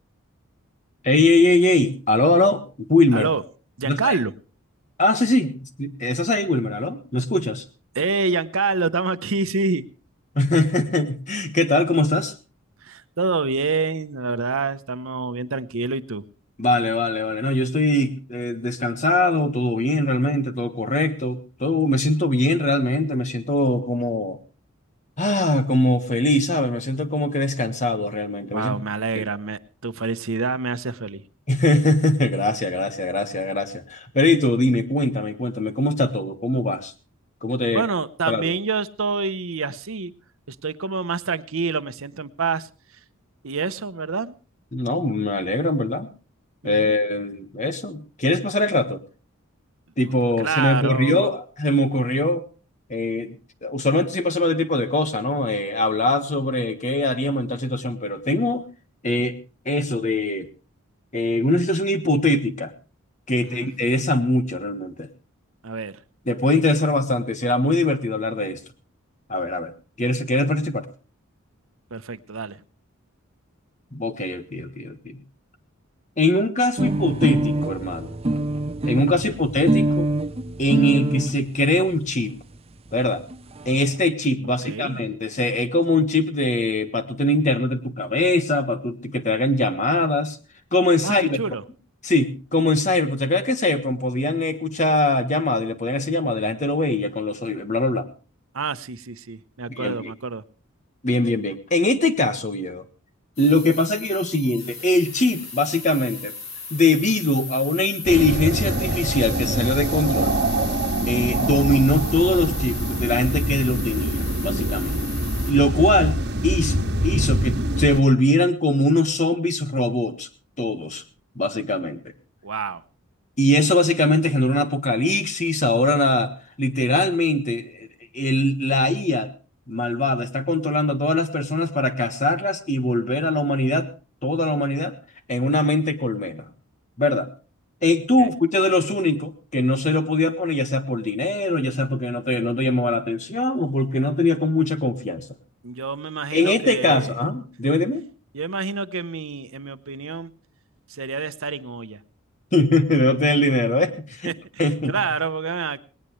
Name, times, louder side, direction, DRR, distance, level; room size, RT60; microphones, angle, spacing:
voice 1, 1.0-3.3 3.8-4.2 5.0-7.6 10.3-12.3 16.6-24.4 25.2-28.8 29.1-29.2 31.5-36.9 37.4-37.8 38.3-38.5 44.7-46.1 46.6-49.0 50.0-52.4 52.9-53.3 53.6-58.6 59.0-59.3 59.6-60.5 61.1-62.7 63.3-65.1 66.3-68.6 69.3-69.7 70.0-70.9 73.9-75.2 76.2-78.1 78.8-80.1 80.6-82.3 82.9-83.2 83.6-90.4 90.7-91.4 92.0-98.1 99.7-100.1 101.0-102.8 103.4-106.3 106.7-110.3 111.0-115.0 115.5-116.2 116.4-116.8 117.0-120.3 120.6-121.0 121.3-122.0 123.4-126.3 126.6-127.9 128.1-129.3 129.7-133.9 134.2-134.9 135.3-136.5 137.0-137.3 137.8-145.3 146.3-148.0 152.5-154.3 154.6-155.0, left 2 dB, 35° left, 10 dB, 1.5 m, -21 dB
voice 2, 3.1-3.4 3.8-4.3 7.9-9.9 12.8-16.2 28.5-31.2 37.7-40.1 40.5-42.7 43.4-44.3 46.6-46.9 50.4-51.3 63.3-63.7 65.6-66.0 71.9-72.6 79.3-79.4 84.4-85.0 91.0-91.6 98.5-100.4 122.4-122.8 138.2-138.3 145.6-147.2 147.7-147.8 148.3-150.3 150.9-152.0 154.2-155.8, right 4 dB, 75° right, 13 dB, 0.9 m, -27 dB
sound 1, 76.8-81.4 82.2-82.3 82.5-82.6 82.9-83.0 83.2-83.8, right 1 dB, 30° right, 0.7 m, -24 dB
sound 2, 103.4-115.5, left 4 dB, 80° left, 4.8 m, -36 dB
sound 3, 108.1-118.0, right 1 dB, 50° right, 1.9 m, -24 dB
19.0 x 19.0 x 3.2 m, 0.35 s
head